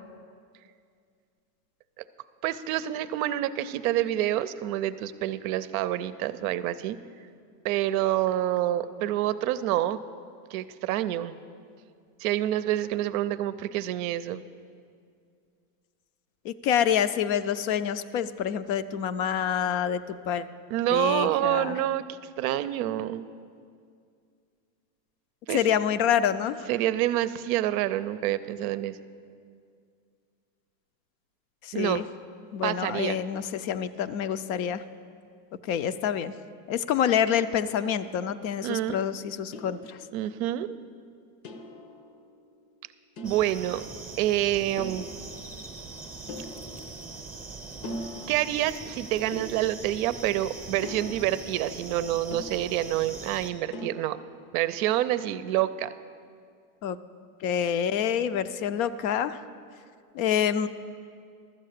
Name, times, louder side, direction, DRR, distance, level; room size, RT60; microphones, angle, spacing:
voice 1, 2.4-7.0 7.6-10.0 10.5-11.3 12.2-14.4 20.7-22.0 22.4-23.2 25.5-25.6 26.7-29.0 31.7-32.0 32.6-33.2 38.6-39.0 40.1-40.8 43.2-43.8 44.2-45.1 48.3-54.2 54.5-55.9, right 13 dB, 60° right, 14 dB, 0.5 m, -27 dB
voice 2, 16.4-20.4 20.9-21.8 25.5-26.7 31.6-32.0 32.5-34.8 35.7-36.3 36.7-40.0 56.8-57.0 57.4-59.4 60.1-60.7, left 9 dB, 60° left, 13 dB, 0.6 m, -27 dB
sound 1, 37.7-38.0 39.5-40.6 41.4-42.7 43.2-44.1 44.8-45.8 46.3-47.5 47.8-48.9 49.3-50.3 50.8-53.2 53.7-53.9, left 1 dB, 80° left, 1.1 m, -42 dB
sound 2, 43.2-53.5, right 3 dB, 5° right, 0.7 m, -42 dB
13.0 x 7.7 x 6.5 m, 2.2 s
supercardioid pair, 155°, 49 cm